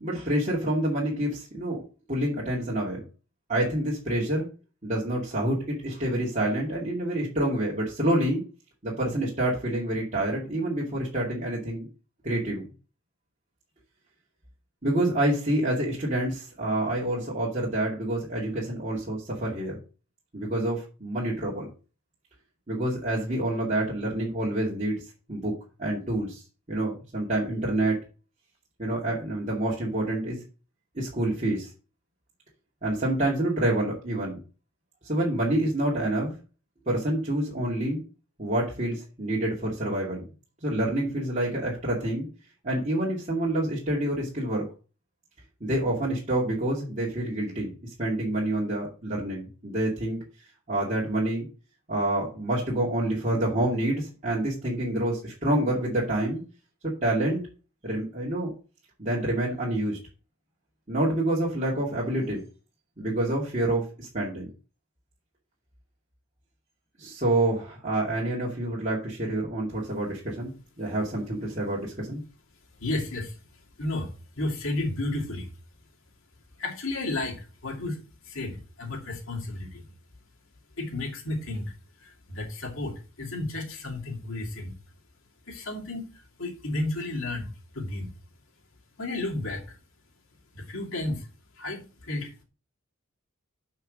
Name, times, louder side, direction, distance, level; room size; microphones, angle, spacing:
voice 1, 0.0-1.8 2.1-3.0 3.5-4.5 4.8-8.4 8.8-11.9 12.2-12.6 14.8-19.8 20.3-21.7 22.7-25.0 25.3-25.5 25.8-26.4 26.7-28.0 28.8-30.4 30.9-31.7 32.8-34.4 35.0-36.3 36.9-38.0 38.4-40.2 40.6-42.3 42.6-44.7 45.6-47.7 48.0-50.2 50.7-51.5 51.9-56.4 56.8-57.4 57.8-58.5 59.0-60.0 60.9-62.4 63.0-64.5 67.0-72.2, right 1 dB, 35° right, 2.5 m, -27 dB
voice 2, 72.8-75.5 76.6-79.8 80.8-81.7 82.0-84.8 85.5-88.1 89.0-89.8 90.5-91.3 91.5-92.4, left 2 dB, 70° left, 2.6 m, -33 dB
6.2 x 5.8 x 6.6 m
head